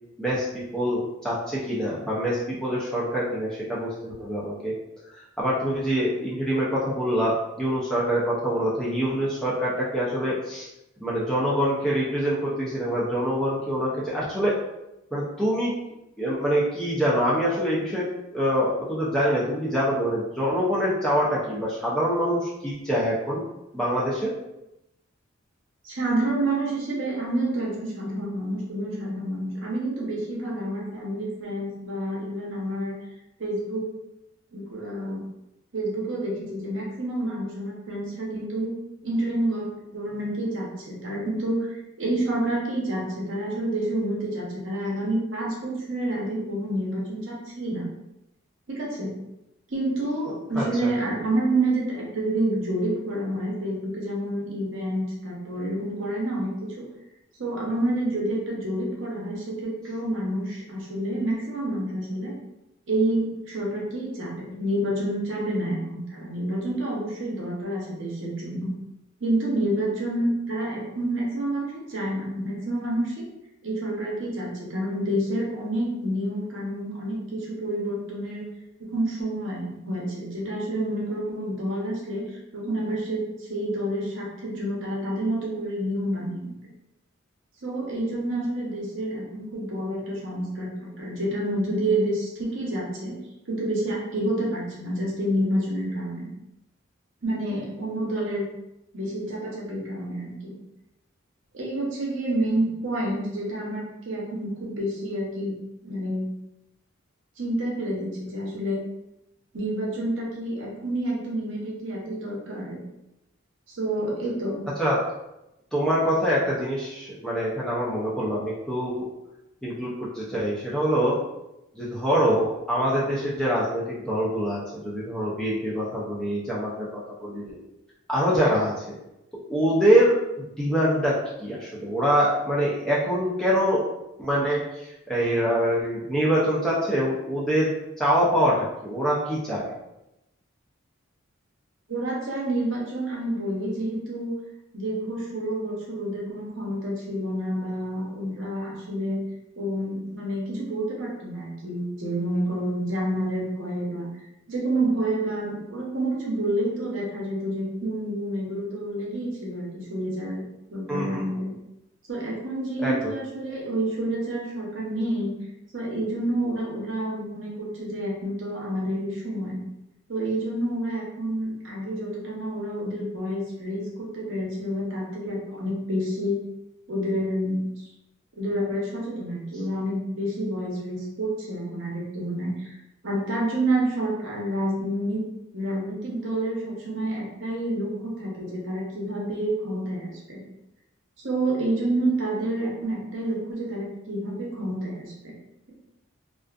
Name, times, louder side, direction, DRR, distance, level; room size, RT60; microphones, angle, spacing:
voice 1, 0.2-4.7 5.1-10.7 11.0-14.6 15.1-15.8 16.2-18.1 18.3-23.4 23.7-24.3 50.5-50.9 114.8-115.0 115.7-119.1 119.6-121.2 121.7-127.6 128.1-128.9 129.5-133.8 134.2-137.7 138.0-139.7 160.9-161.2 162.8-163.1, equal, 5° left, -7 dB, 0.4 m, -25 dB
voice 2, 25.8-32.9 33.4-33.9 34.5-35.2 35.7-38.7 39.0-47.9 48.7-49.1 49.7-56.9 57.4-62.3 62.9-68.7 69.2-73.3 73.6-78.5 78.8-82.2 82.5-86.6 87.6-96.3 97.2-98.5 98.9-100.5 101.5-105.5 105.8-106.3 107.4-108.8 109.5-112.8 113.7-114.6 141.9-144.3 144.7-149.2 149.6-154.1 154.5-160.4 160.7-161.5 162.1-165.3 165.7-169.6 170.1-176.4 176.9-177.9 178.4-182.8 183.0-185.3 185.5-190.4 191.2-195.3, right 1 dB, 60° right, -4 dB, 0.7 m, -28 dB
2.5 x 2.3 x 2.3 m, 0.90 s
head